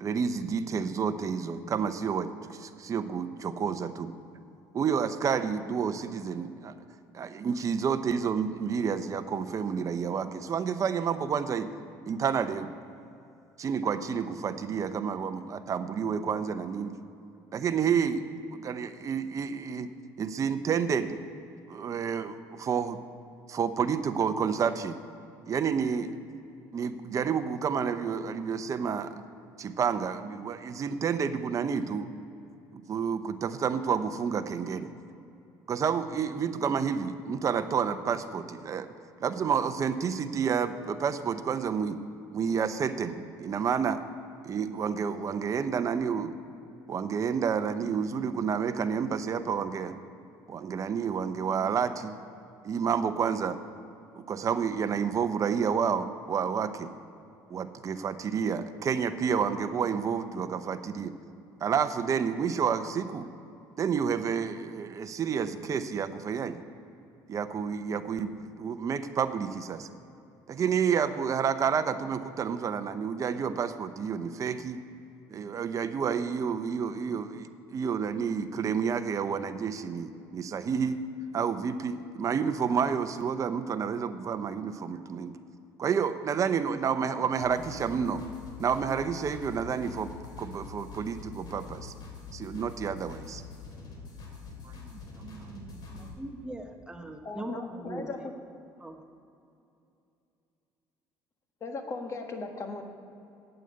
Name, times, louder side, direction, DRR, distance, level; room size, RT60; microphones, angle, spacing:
voice 1, 0.0-4.1 4.7-6.7 7.1-11.7 12.1-12.7 13.6-17.0 17.5-18.2 18.5-19.9 20.2-21.2 21.7-23.0 23.5-25.0 25.5-26.1 26.7-29.2 29.6-32.1 32.7-34.9 35.7-38.9 39.2-42.0 42.3-44.0 44.4-46.3 46.9-50.0 50.5-52.1 52.6-53.6 54.2-56.9 57.5-61.1 61.6-63.3 63.8-66.6 67.3-69.9 70.5-74.8 75.3-81.0 81.3-85.4 85.8-88.2 88.6-90.1 90.4-91.9 92.3-93.4 94.6-96.1, right 6 dB, 40° right, 10 dB, 0.7 m, -30 dB
sound 1, 87.4-96.1, left 5 dB, 55° left, 2.9 m, -45 dB
voice 2, 95.9-98.3 98.8-99.0, right 1 dB, 10° right, 4 dB, 0.9 m, -40 dB
voice 3, 97.2-98.3 101.6-102.8, left 3 dB, 35° left, 4 dB, 1.6 m, -37 dB
9.0 x 7.8 x 8.0 m, 2.7 s
cardioid pair, 105°, 8 cm